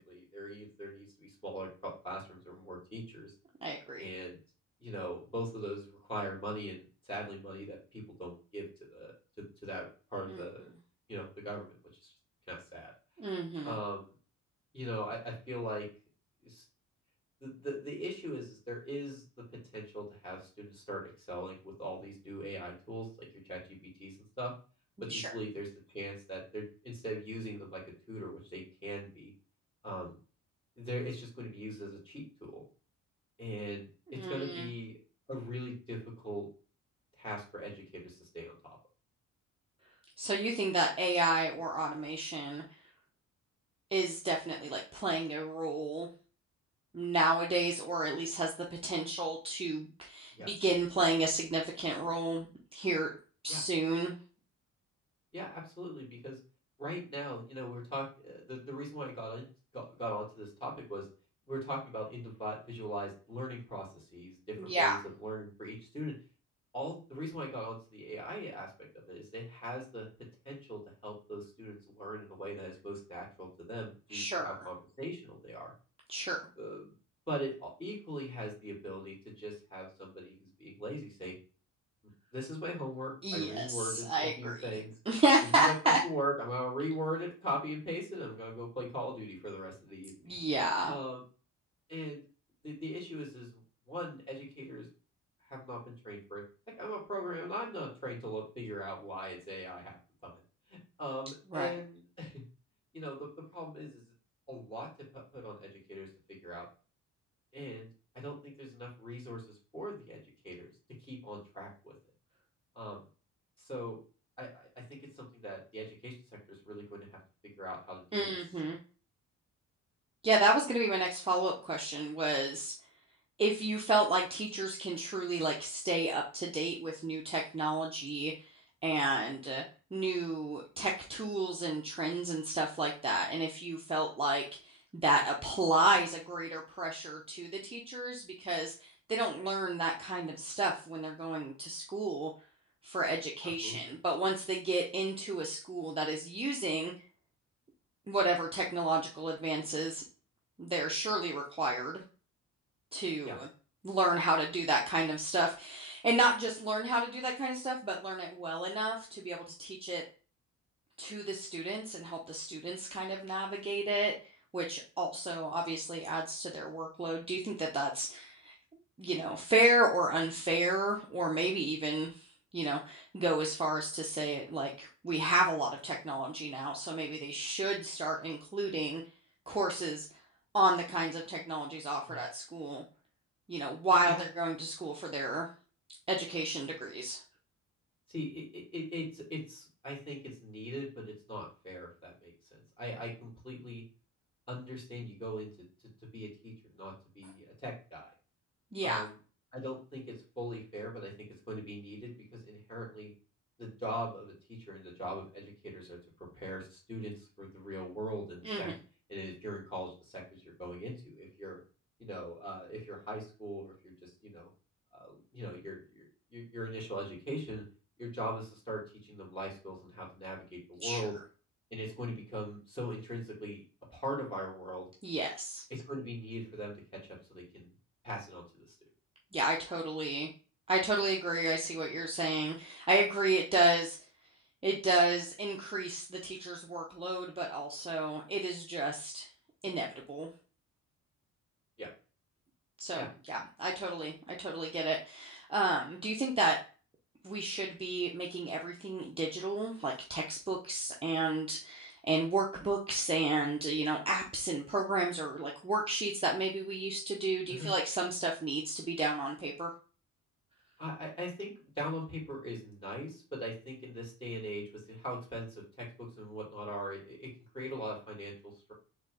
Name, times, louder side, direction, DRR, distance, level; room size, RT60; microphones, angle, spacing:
voice 1, 0.1-3.3 4.0-4.4 4.8-10.6 11.1-11.8 12.0-12.1 12.5-12.9 13.6-14.0 14.7-15.9 16.4-16.6 17.4-19.2 19.7-24.5 25.0-25.7 25.9-27.8 28.1-29.3 29.8-30.2 30.8-32.7 33.4-35.0 35.3-36.5 37.2-38.8 50.3-50.5 53.5-53.6 55.3-56.4 56.8-59.5 59.7-61.1 61.5-66.1 66.7-68.7 69.1-70.1 70.4-75.7 76.6-76.9 77.3-81.3 82.3-84.9 85.4-90.3 90.9-91.2 91.9-92.2 92.6-93.6 93.9-94.9 95.5-96.4 96.8-100.4 100.7-102.4 102.9-104.0 104.5-106.7 107.5-107.9 108.1-110.7 111.1-111.9 112.8-113.0 113.6-114.0 114.4-116.2 116.5-117.1 117.6-118.3 143.6-143.8 153.2-153.4 182.1-182.2 184.1-184.2 188.1-193.8 194.5-195.5 196.1-198.1 198.8-199.1 199.5-201.1 201.5-203.1 203.6-206.0 206.3-208.7 209.1-211.6 212.0-214.5 214.9-217.6 218.0-221.2 221.7-223.6 223.9-224.9 225.7-227.0 227.3-227.7 228.0-228.6 241.8-241.9 242.9-243.1 257.5-257.7 260.8-265.5 265.8-268.7, equal, 15° left, -3 dB, 2.7 m, -41 dB
voice 2, 3.6-4.1 10.3-10.4 13.2-13.7 25.1-25.3 34.1-34.7 40.2-42.6 43.9-46.1 46.9-48.5 48.8-52.5 52.7-53.1 53.4-54.1 64.6-65.0 74.1-74.7 76.1-76.4 83.2-84.7 85.1-86.0 90.2-90.9 101.5-101.7 118.1-118.8 120.2-122.7 123.4-128.5 128.8-129.6 129.9-142.3 142.8-146.9 148.1-150.0 150.6-152.0 152.9-153.5 153.8-160.0 161.0-164.1 164.5-168.5 169.0-172.3 172.5-179.0 179.5-180.0 180.5-182.8 183.5-185.5 186.1-187.2 198.7-199.0 208.4-208.7 220.8-221.0 225.0-225.6 229.3-230.3 230.7-234.0 234.6-239.3 239.6-240.3 242.8-246.6 247.2-259.7, right 2 dB, 20° right, -1 dB, 0.9 m, -32 dB
4.0 x 3.2 x 3.9 m, 0.35 s
cardioid pair, 90°, 30 cm